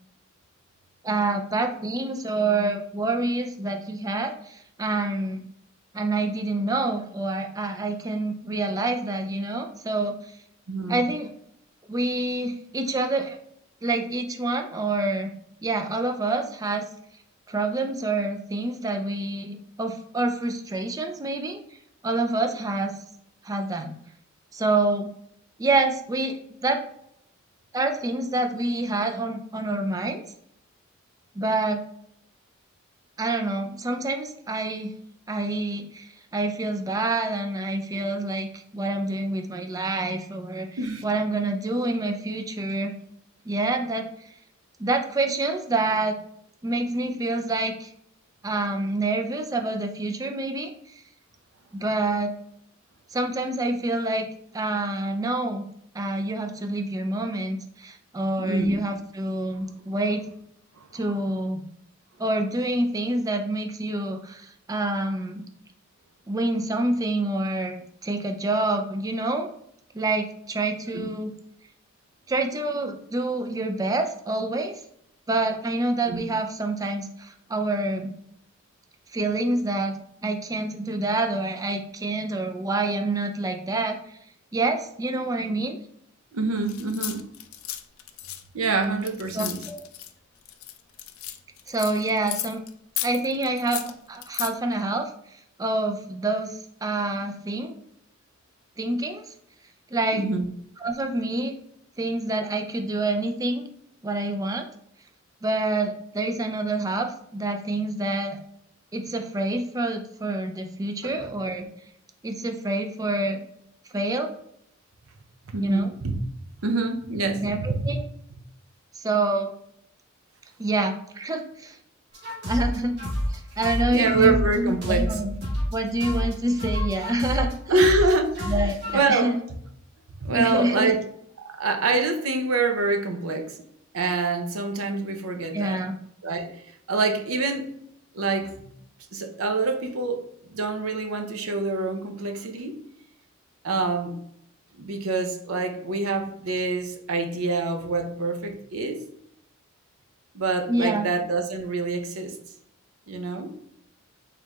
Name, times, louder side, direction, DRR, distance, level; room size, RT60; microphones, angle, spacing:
voice 1, 1.0-5.4 5.9-10.3 10.9-11.3 11.9-13.4 13.8-15.3 15.6-16.9 17.5-21.6 22.0-23.0 23.4-23.9 24.5-25.1 25.6-26.4 26.6-26.8 27.7-30.2 31.4-31.8 33.2-34.9 35.3-40.7 41.0-42.9 43.5-44.1 44.8-46.2 46.6-47.9 48.4-50.9 51.7-52.3 53.1-54.3 54.5-55.7 55.9-60.2 60.9-61.6 62.2-65.4 66.3-69.5 69.9-71.3 72.3-74.8 75.3-78.1 79.1-80.0 80.2-84.2 84.5-85.8 89.3-89.9 91.7-92.6 93.0-95.1 95.6-97.8 98.8-99.3 99.9-100.3 100.8-101.5 102.0-103.6 104.0-104.7 105.4-108.4 108.9-111.7 112.2-113.4 113.9-114.3 115.6-115.9 117.4-118.0 118.9-119.5 120.6-121.8 122.5-123.0 123.3-125.3 125.7-127.6 128.5-129.4 130.3-130.9 135.5-135.9 150.7-151.1, right 2 dB, 15° right, 5 dB, 0.4 m, -27 dB
voice 2, 10.7-11.0 40.8-41.0 58.4-58.8 59.9-60.0 60.8-60.9 70.9-71.1 76.1-76.2 86.3-87.2 88.5-89.6 100.1-100.5 111.2-111.3 115.5-116.2 116.6-117.9 123.9-125.1 127.7-128.5 128.9-129.4 130.2-131.0 131.4-133.6 133.9-135.8 136.2-137.7 138.1-138.7 139.1-140.2 140.5-142.8 143.6-144.1 144.8-149.0 150.3-152.4 153.1-153.5, right 3 dB, 85° right, 5 dB, 0.6 m, -25 dB
sound 1, 86.7-90.1 90.4-92.7 93.0-94.5, left 13 dB, 80° left, 0.4 m, -34 dB
sound 2, 122.1-125.7 126.0-128.9, equal, 50° right, 1.5 m, -28 dB
4.4 x 3.7 x 2.3 m, 0.73 s
head